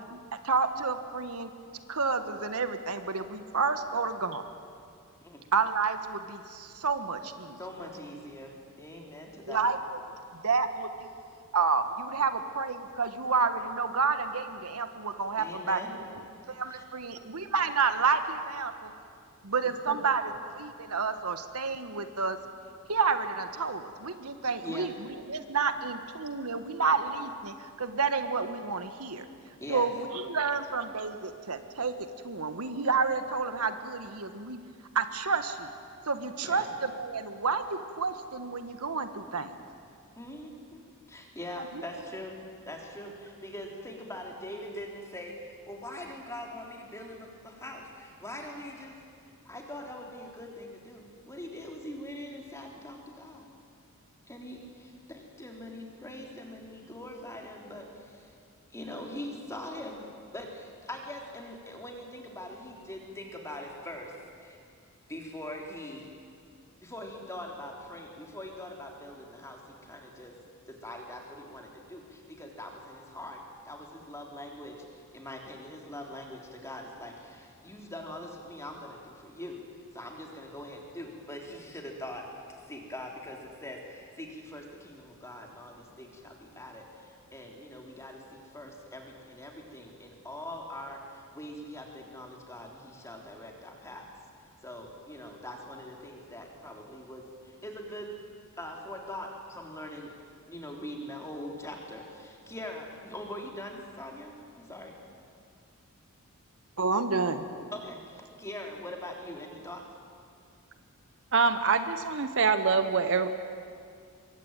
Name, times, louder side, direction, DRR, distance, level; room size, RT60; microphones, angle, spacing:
voice 1, 0.1-1.5 1.9-4.4 5.5-7.6 9.5-9.8 10.3-11.1 11.5-18.9 19.4-20.2 20.5-22.4 22.9-29.2 29.7-31.9 32.2-34.6 34.9-35.7 36.1-39.5 41.6-41.8 106.8-107.4, right 4 dB, 85° right, 9 dB, 1.5 m, -30 dB
voice 2, 7.6-9.7 15.4-15.9 16.7-16.8 19.9-20.0 24.6-24.9 29.6-29.9 36.4-36.7 40.2-42.3 42.7-49.0 49.2-53.5 54.3-58.4 58.7-64.6 65.1-66.1 66.8-70.4 70.7-79.6 79.9-94.1 94.6-98.1 98.6-100.1 100.5-105.0 107.7-109.8, left 1 dB, 15° left, 1 dB, 3.4 m, -42 dB
voice 3, 111.3-113.3, right 5 dB, 55° right, 9 dB, 1.0 m, -25 dB
25.5 x 22.5 x 9.1 m, 2.3 s
head